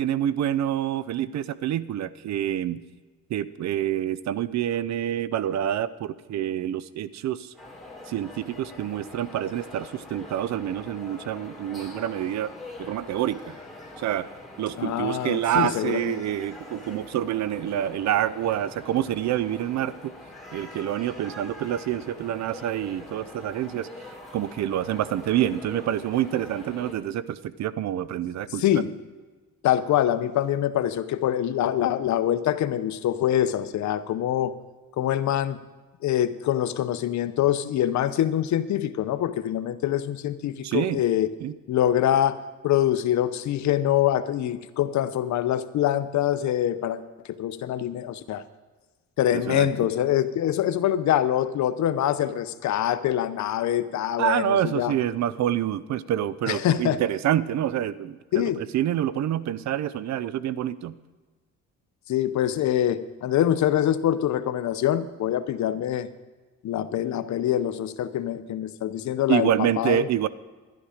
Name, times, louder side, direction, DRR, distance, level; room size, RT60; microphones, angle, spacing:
voice 1, 0.0-2.8 3.3-7.5 8.1-12.5 12.8-13.5 14.0-14.3 14.6-20.1 20.5-28.6 40.6-41.0 41.4-41.5 49.3-49.7 54.2-60.9 69.3-70.3, right 11 dB, 65° right, 17 dB, 0.6 m, -27 dB
sound 1, 7.5-26.9, left 2 dB, ahead, 3.2 m, -43 dB
voice 2, 14.8-16.1 28.6-28.9 29.6-34.5 35.0-35.6 36.0-41.3 41.7-42.4 42.6-47.0 47.4-48.4 49.2-54.9 56.5-57.0 58.3-58.6 62.1-66.1 66.6-70.1, left 11 dB, 70° left, 13 dB, 0.7 m, -24 dB
11.5 x 11.0 x 5.0 m, 1.3 s
cardioid pair, 90°, 30 cm